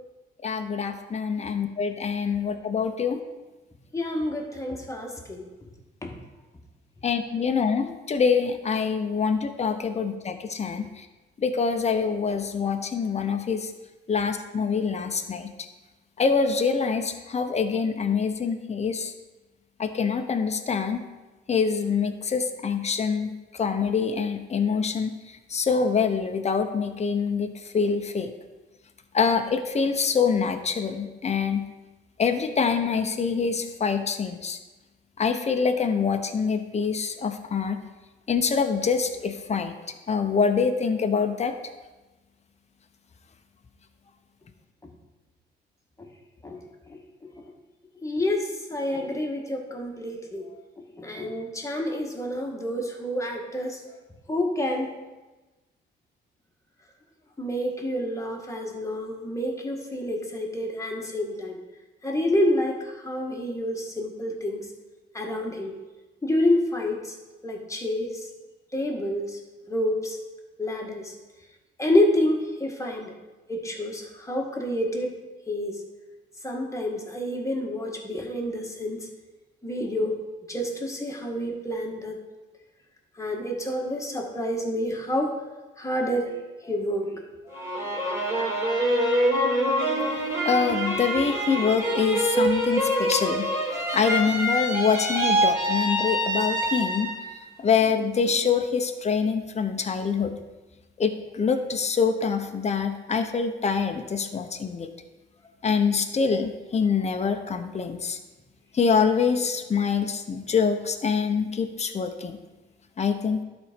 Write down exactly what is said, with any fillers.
Yeah, good afternoon. I'm good. And what about you? Yeah, I'm good. Thanks for asking. And you know, today I want to talk about Jackie Chan because I was watching one of his last movie last night. I was realized how again amazing he is. I cannot understand his mixes action, comedy and emotion so well without making it feel fake. Uh, it feels so natural, and every time I see his fight scenes, I feel like I'm watching a piece of art instead of just a fight. Uh, what do you think about that? Yes, I agree with you completely. And Chan is one of those who actors who can make you laugh as long, make you feel excited and same time. I really like how he used simple things around him during fights like chairs, tables, ropes, ladders. Anything he find, it shows how creative he is. Sometimes I even watch behind the scenes video just to see how he planned the and it's always surprised me how harder he worked. Uh, the way he worked is something special. I remember watching a documentary about him where they showed his training from childhood. It looked so tough that I felt tired just watching it. And still, he never complains. He always smiles, jokes, and keeps working. I think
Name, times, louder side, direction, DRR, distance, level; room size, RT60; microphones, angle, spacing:
voice 1, 0.4-3.2 7.0-11.1 11.4-13.7 14.1-15.5 16.2-19.1 19.8-21.0 21.5-28.3 29.1-31.7 32.2-34.6 35.2-37.8 38.3-39.7 40.1-41.5 90.4-93.5 93.9-97.1 97.6-100.4 101.0-104.9 105.6-108.2 108.7-112.4 113.0-113.4, left 5 dB, 35° left, 6 dB, 0.9 m, -25 dB
voice 2, 3.9-5.4 6.0-6.1 46.0-46.1 46.4-46.6 46.9-47.0 47.4-47.5 48.0-50.5 51.0-53.8 54.3-54.9 57.4-61.6 62.0-64.7 65.1-65.7 66.2-67.1 67.4-68.3 68.7-69.4 69.7-70.2 70.6-71.1 71.8-73.1 73.5-75.1 75.5-75.8 76.4-79.1 79.6-80.2 80.5-82.2 83.2-85.4 85.8-87.2, left 1 dB, 15° left, 0 dB, 1.7 m, -28 dB
sound 1, 87.5-97.3 97.7-98.4, equal, 15° right, 3.0 m, -25 dB
12.0 x 4.2 x 5.2 m, 1.2 s
cardioid pair, 90°, 20 cm